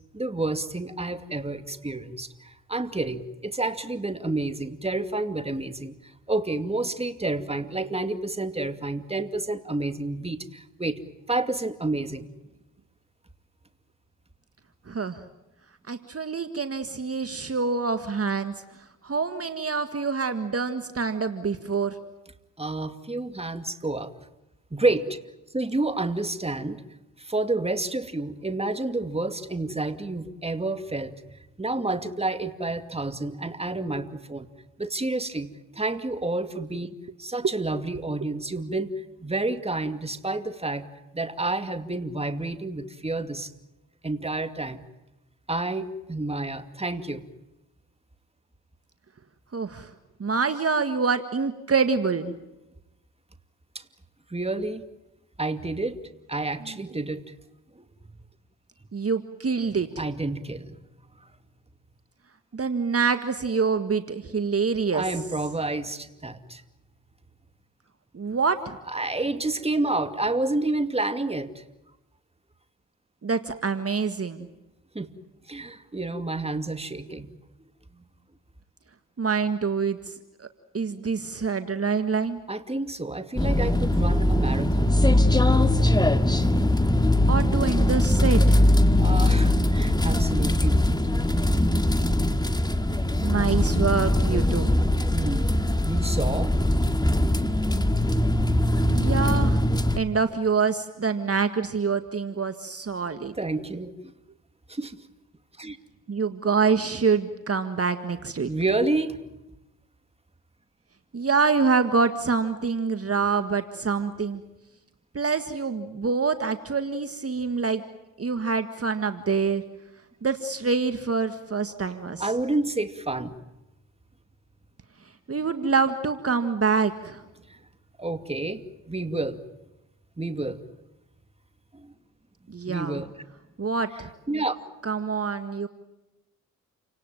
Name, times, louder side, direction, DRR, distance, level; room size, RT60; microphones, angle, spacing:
voice 1, 0.1-11.0 11.3-12.3 22.6-24.1 24.7-25.2 25.5-26.8 27.2-31.1 31.6-34.5 34.8-36.9 37.2-40.8 41.1-43.5 44.0-44.8 45.5-47.2 53.7-53.8 54.3-54.8 55.4-56.0 56.3-57.2 57.8-57.9 60.0-60.8 64.9-66.6 68.9-71.6 74.9-75.1 75.5-77.3 82.5-85.0 89.0-90.9 95.1-95.6 95.8-96.5 103.4-103.9 104.7-105.0 105.6-105.8 108.4-109.2 122.2-123.4 127.5-127.6 128.0-129.4 130.2-130.6 131.7-131.9 132.7-133.1 134.3-134.6, right 2 dB, 15° right, 9 dB, 2.5 m, -29 dB
voice 2, 14.9-15.2 15.9-18.6 19.0-21.9 37.7-37.8 49.5-49.9 50.2-52.3 56.7-56.9 58.9-60.0 62.5-65.5 68.1-68.8 73.2-74.5 79.2-80.1 80.4-80.5 80.7-82.4 87.3-88.6 93.2-94.7 98.9-99.6 100.0-103.3 106.1-108.5 111.1-114.4 115.1-117.8 118.2-119.6 120.2-122.4 125.3-127.2 132.5-133.0 133.6-134.1 134.8-135.7, right 5 dB, 45° right, 9 dB, 1.8 m, -26 dB
sound 1, 83.4-100.0, left 1 dB, 10° left, 2.1 m, -21 dB
29.0 x 18.5 x 9.1 m, 0.97 s
cardioid pair, 55°, 34 cm